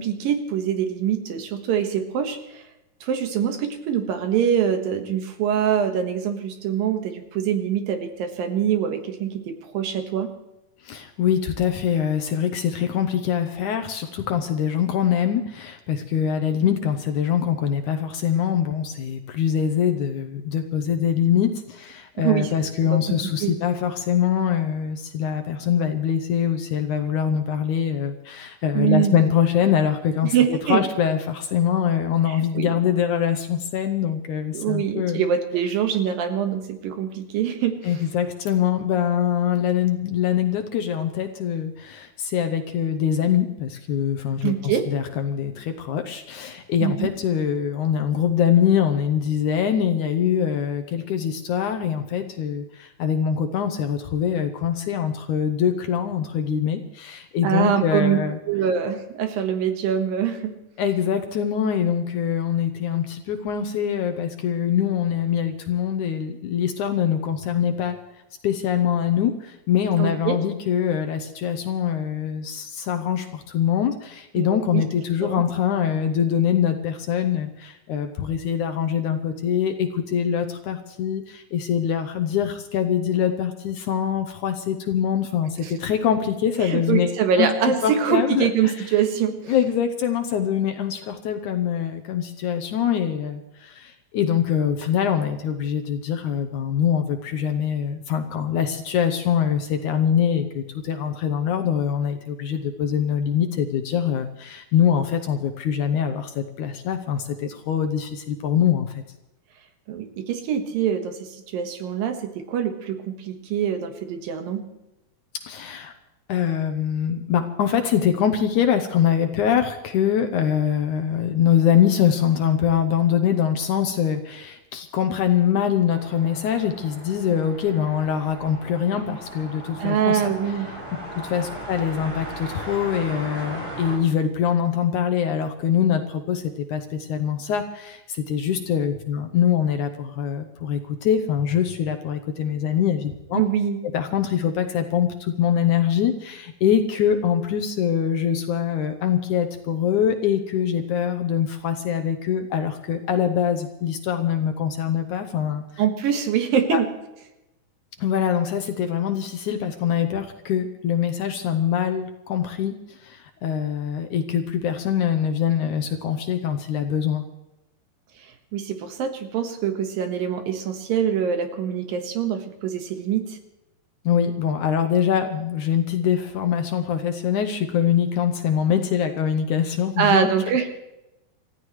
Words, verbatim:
Compliqué de poser des limites, surtout avec ses proches. Toi, justement, est-ce que tu peux nous parler, heu, de d'une fois, heu, d'un exemple justement où tu as dû poser une limite avec ta famille ou avec quelqu'un qui était proche à toi? Oui, tout à fait, heu, c'est vrai que c'est très compliqué à faire, surtout quand c'est des gens qu'on aime, parce qu'à la limite, quand c'est des gens qu'on connaît pas forcément, bon, c'est plus aisé de de poser des limites, heu, Oui, parce c'est qu'on pas se soucie compliqué. pas forcément, heu, si la personne va être blessée ou si elle va vouloir nous parler, heu heu, la Mmh. semaine prochaine. Alors que quand c'est des proches, bah, forcément, heu, on a envie de Oui, garder des relations saines, donc heu, c'est un oui, tu peu. les vois tous les jours généralement, donc c'est plus compliqué. Exactement. Ben, l'ane l'anecdote que j'ai en tête, heu, c'est avec, heu, des amis parce que, enfin, je les OK. considère comme des très proches et en Mmh. fait, heu, on est un groupe d'amis, on est une dizaine et il y a eu, heu, quelques histoires et en fait, heu, avec mon copain, on s'est retrouvés, heu, coincés entre deux «clans» entre guillemets et donc Ah, un peu au milieu, heu heu, à faire le médium, heu. exactement et donc heu, on était un petit peu coincés, heu, parce que nous, on est amis avec tout le monde et l'histoire ne nous concernait pas spécialement à nous, mais on avait envie OK. que, heu, la situation, heu, s'arrange pour tout le monde et donc on Oui, était toujours en évidemment. train, heu, de donner de notre personne, heu pour essayer d'arranger d'un côté, écouter l'autre partie, essayer de leur dire ce qu'avait dit l'autre partie sans froisser tout le monde. Enfin, c'était très compliqué, ça Oui, ça devenait m'a l'air assez compliqué insupportable. comme situation. Exactement, ça devenait insupportable comme, heu, comme situation et heu et donc heu, au final, on a été obligés de dire, heu: «Ben, nous, on veut plus jamais», heu enfin, quand la situation, heu, s'est terminée et que tout est rentré dans l'ordre, heu, on a été obligés de poser nos limites et de dire, heu: «Nous, en fait, on veut plus jamais avoir cette place-là». Enfin, c'était trop difficile pour nous, en fait. Bah oui, et qu'est-ce qui a été, heu, dans ces situations-là, c'était quoi le plus compliqué, heu, dans le fait de dire non? Hem, bah, en fait, c'était compliqué parce qu'on avait peur que, heu, nos amis se sentent un peu abandonnés dans le sens, heu, qu'ils comprennent mal notre message et qu'ils se disent, heu: «OK, ben, on leur raconte plus rien parce que de toute façon ça Ah oui. de toute façon ça les impacte trop et heu et ils veulent plus en entendre parler». Alors que nous, notre propos, c'était pas spécialement ça. C'était juste, heu, enfin, nous, on est là pour, heu, pour écouter. Enfin, je suis là pour écouter mes amis, évidemment. Mais Oui. par contre, il faut pas que ça pompe toute mon énergie et qu'en plus, heu, je sois, heu, inquiète pour eux et que j'ai peur de me froisser avec eux, alors qu'à la base, l'histoire ne me concerne pas. Enfin, En plus, oui. voilà, donc ça, c'était vraiment difficile parce qu'on avait peur que le message soit mal compris, heu et que plus personne ne ne vienne, heu, se confier quand il a besoin. Oui, c'est pour ça, tu penses que que c'est un élément essentiel, heu, la communication dans le fait de poser ses limites? Oui, bon, alors déjà, j'ai une petite déformation professionnelle, je suis communicante, c'est mon métier la communication, Ah donc donc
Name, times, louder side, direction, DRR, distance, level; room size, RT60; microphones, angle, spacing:
voice 1, 0.0-2.6 3.0-10.3 22.2-22.5 22.8-23.2 23.4-23.5 28.7-29.2 30.2-30.9 32.3-32.7 34.5-37.7 44.4-44.9 46.8-47.1 57.4-58.2 58.5-60.5 70.0-70.4 74.4-74.8 75.2-75.4 86.6-89.5 109.9-114.6 129.8-130.7 143.4-143.8 155.8-156.9 168.5-173.4 180.0-180.7, right 8 dB, 75° right, 6 dB, 3.1 m, -24 dB
voice 2, 10.8-35.2 37.8-58.4 60.8-68.0 68.4-87.1 87.4-88.7 89.5-109.0 115.5-115.9 116.3-130.3 131.1-143.4 143.9-155.6 156.7-156.8 158.0-162.8 163.0-167.2 174.1-180.3, left 9 dB, 70° left, 6 dB, 2.1 m, -23 dB
sound 1, 125.9-134.0, right 1 dB, 45° right, 7.8 m, -37 dB
28.5 x 14.5 x 3.2 m, 0.92 s
omnidirectional pair, 4.2 m